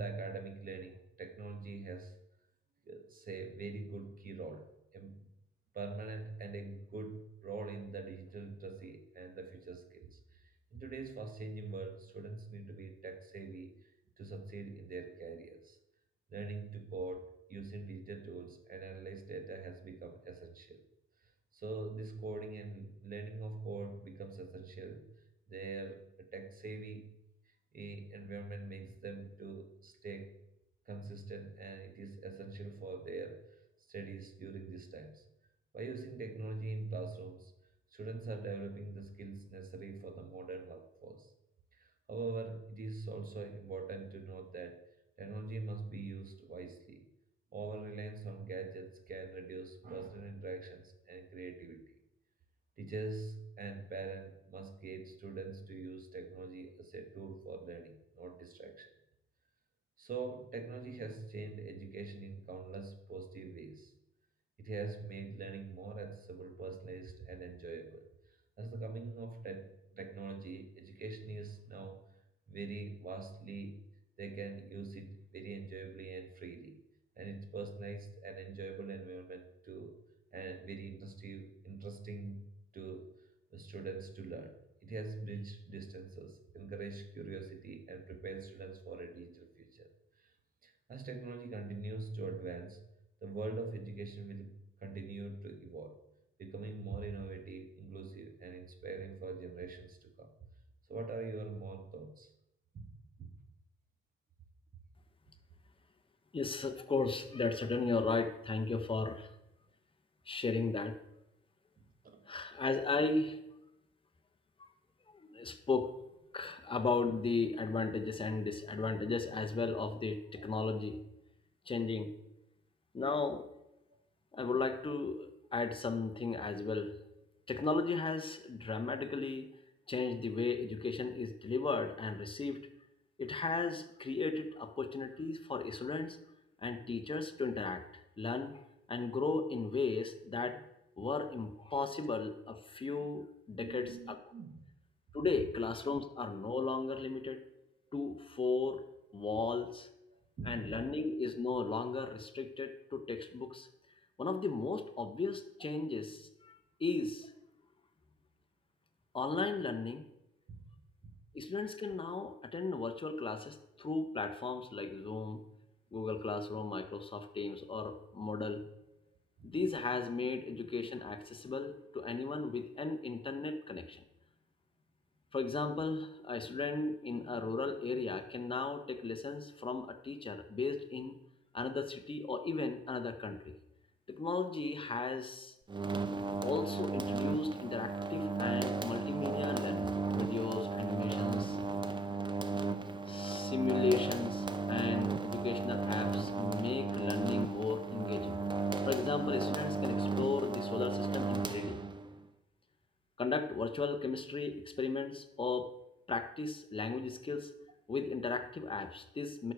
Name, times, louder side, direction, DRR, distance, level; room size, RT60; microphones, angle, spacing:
voice 1, 0.0-2.2 2.8-5.3 5.7-13.9 14.2-15.8 16.3-20.8 21.2-25.1 25.5-27.1 27.7-30.3 30.9-33.4 33.9-35.2 35.7-37.5 37.9-41.3 41.7-44.8 45.2-47.1 47.5-52.0 52.8-58.9 60.0-63.9 64.6-68.1 68.6-72.0 72.5-73.8 74.2-76.8 77.2-80.0 80.3-82.5 82.7-83.1 83.5-89.9 90.2-90.3 90.6-92.8 93.2-96.0 96.4-100.3 100.9-102.3 102.7-103.3 111.8-112.3 116.3-116.4 120.3-120.5 123.9-124.0 143.6-144.7 150.1-150.8 160.5-161.2 169.4-169.5 170.2-170.3, right 3 dB, 45° right, 7 dB, 1.3 m, -44 dB
voice 2, 106.3-109.3 110.3-111.0 112.3-113.4 114.6-114.7 115.1-115.9 116.3-121.0 121.7-122.1 122.9-123.5 124.3-126.9 127.5-129.5 129.9-132.7 133.2-136.2 136.6-140.6 141.0-144.2 145.1-147.4 147.9-148.8 149.1-149.9 150.4-153.7 154.2-157.3 159.1-160.0 161.3-165.4 165.9-168.6 169.4-174.0 175.3-181.1 181.5-183.5 184.1-185.5 186.4-191.6 193.0-198.4 198.8-201.8 203.2-205.7 206.1-207.5 207.9-209.5, left 4 dB, 25° left, 7 dB, 0.9 m, -36 dB
sound 1, 185.7-202.2, right 4 dB, 25° right, 0.7 m, -35 dB
11.5 x 6.3 x 4.7 m, 0.86 s
cardioid pair, 90°, 20 cm